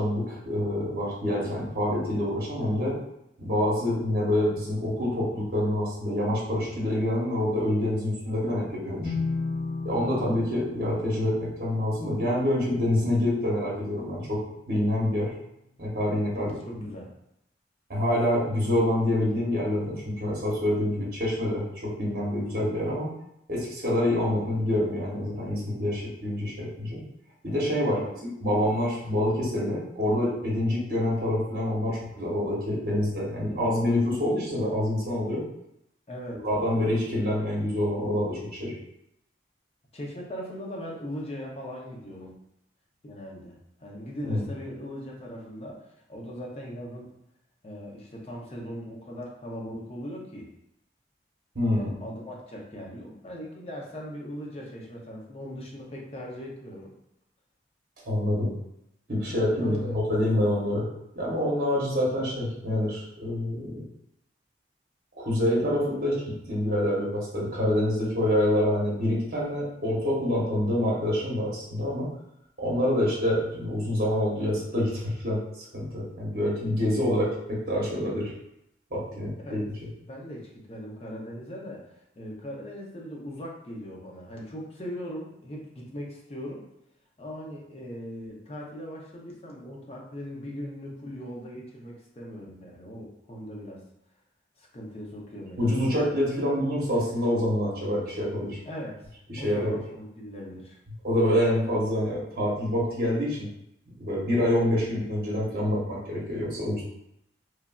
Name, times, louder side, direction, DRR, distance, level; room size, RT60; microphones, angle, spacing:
voice 1, 0.0-2.9 3.4-9.1 9.8-14.4 14.7-15.3 15.8-16.5 16.7-16.8 17.9-23.1 23.5-27.0 27.4-35.4 36.3-38.7 44.3-44.5 51.5-51.9 58.1-58.5 59.1-60.9 61.1-63.8 65.2-66.2 66.5-72.1 72.6-78.3 78.9-79.6 95.6-98.6 99.3-99.8 101.0-103.5 104.0-106.8, left 1 dB, 55° right, -5 dB, 0.9 m, -26 dB
sound 1, 9.0-14.6, left 3 dB, 75° left, 1.4 m, -36 dB
voice 2, 16.3-17.1 23.9-24.1 27.8-28.1 36.1-36.4 39.9-42.3 43.0-45.8 46.1-47.1 47.6-50.5 51.7-56.9 59.5-60.0 79.4-79.6 80.1-86.6 87.2-93.8 94.6-95.7 98.6-99.0 99.4-100.8, equal, 35° left, -2 dB, 0.5 m, -39 dB
3.1 x 2.4 x 2.3 m, 0.80 s
head